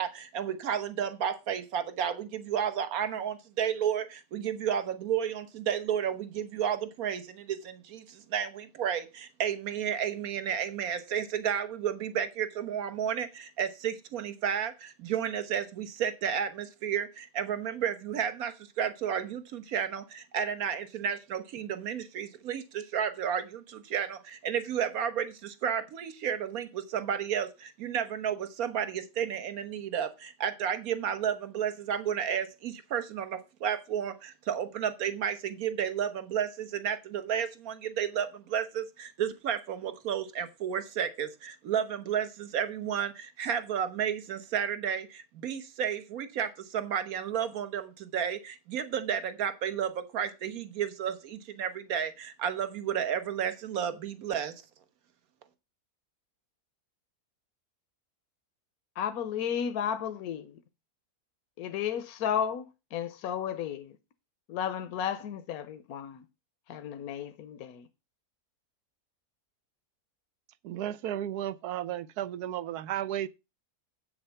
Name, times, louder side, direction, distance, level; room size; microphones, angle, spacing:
voice 1, 0.0-54.6, right 8 dB, 70° right, 1.5 m, -32 dB
voice 2, 59.0-60.6 61.6-64.0 64.5-66.2 66.7-67.9, left 9 dB, 75° left, 1.2 m, -33 dB
voice 3, 70.6-73.3, right 12 dB, 85° right, 1.2 m, -34 dB
8.0 x 6.6 x 5.8 m
omnidirectional pair, 1.6 m